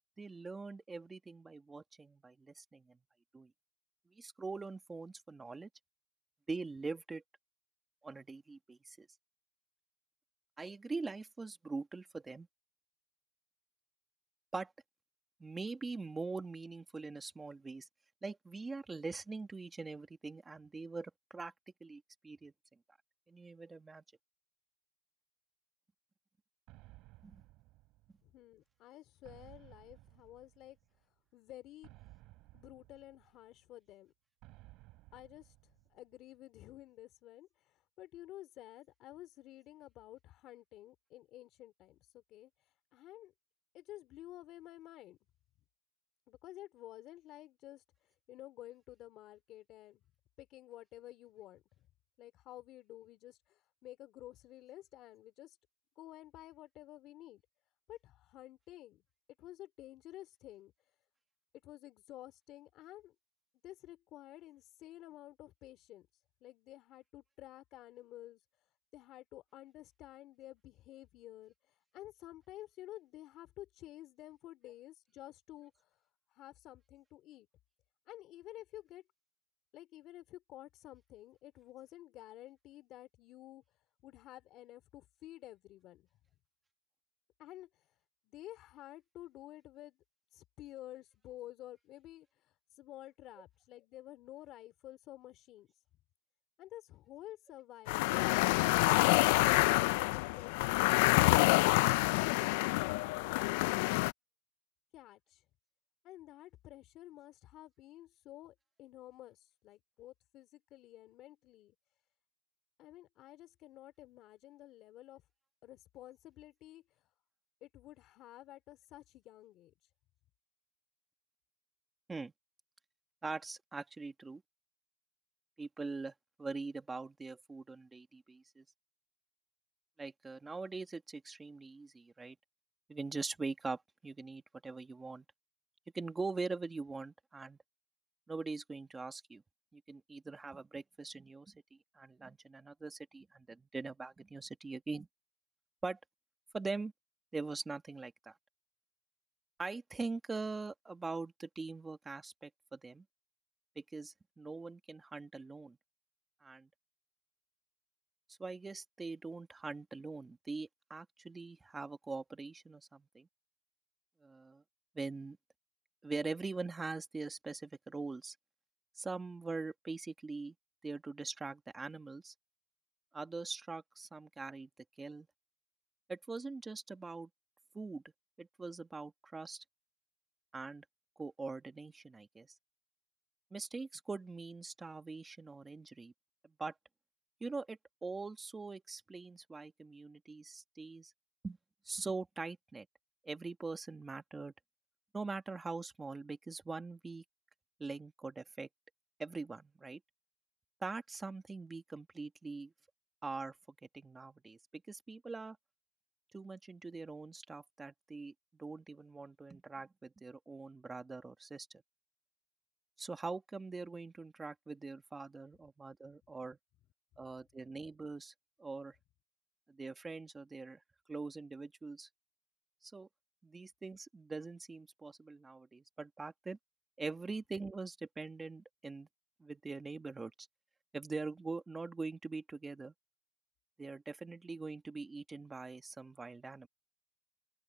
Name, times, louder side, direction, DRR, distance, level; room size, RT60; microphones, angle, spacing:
voice 1, 0.2-3.0 3.3-3.5 4.1-5.7 6.5-7.2 8.0-9.1 10.6-12.5 14.5-14.7 15.4-17.9 18.2-21.5 21.8-22.5 23.3-24.0 27.2-27.4 122.1-122.3 123.2-124.4 125.6-126.1 126.4-128.6 130.0-132.4 132.9-135.3 135.9-137.6 138.3-139.4 139.7-145.1 145.8-146.0 146.5-146.9 147.3-148.3 149.6-153.1 153.8-155.8 156.4-156.7 158.3-163.3 164.2-164.6 164.9-165.4 166.0-168.4 169.0-170.6 170.8-172.3 173.1-174.7 175.0-175.3 176.1-177.3 177.7-178.0 178.4-179.6 180.5-180.8 181.2-182.5 183.5-186.1 186.4-186.7 187.4-191.1 191.4-191.6 191.9-192.9 193.2-194.5 195.1-197.2 197.8-198.7 199.2-200.0 200.8-202.7 203.2-203.5 203.9-205.6 206.3-211.7 213.0-216.6 217.2-218.3 218.6-219.0 219.7-220.8 221.1-222.1 222.8-223.1 223.4-226.6 227.0-229.1 229.4-230.5 230.9-232.9 233.8-236.7, right 3 dB, 10° right, 1.8 m, -43 dB
sound 1, 26.7-28.4 29.2-31.0 31.8-33.6 34.4-36.2, right 20 dB, 50° right, 7.2 m, -59 dB
voice 2, 28.2-30.8 31.3-31.9 32.5-34.1 35.1-37.5 38.0-42.5 42.9-43.3 43.7-45.2 46.3-47.8 48.3-50.0 50.4-51.6 52.2-55.6 56.0-57.4 57.9-59.0 59.4-60.7 61.6-63.1 63.6-66.1 66.4-68.4 68.9-71.5 71.9-75.9 76.3-77.5 78.1-79.0 79.7-83.6 84.0-86.1 87.4-87.7 88.2-90.0 90.3-92.3 92.8-95.7 96.6-101.6 104.9-105.4 106.0-109.4 109.6-111.7 112.8-115.2 115.6-116.8 117.6-119.7, left 14 dB, 45° left, 3.1 m, -52 dB
sound 2, 97.9-104.1, left 22 dB, 70° left, 0.4 m, -27 dB
open air
supercardioid pair, 155°, 0 cm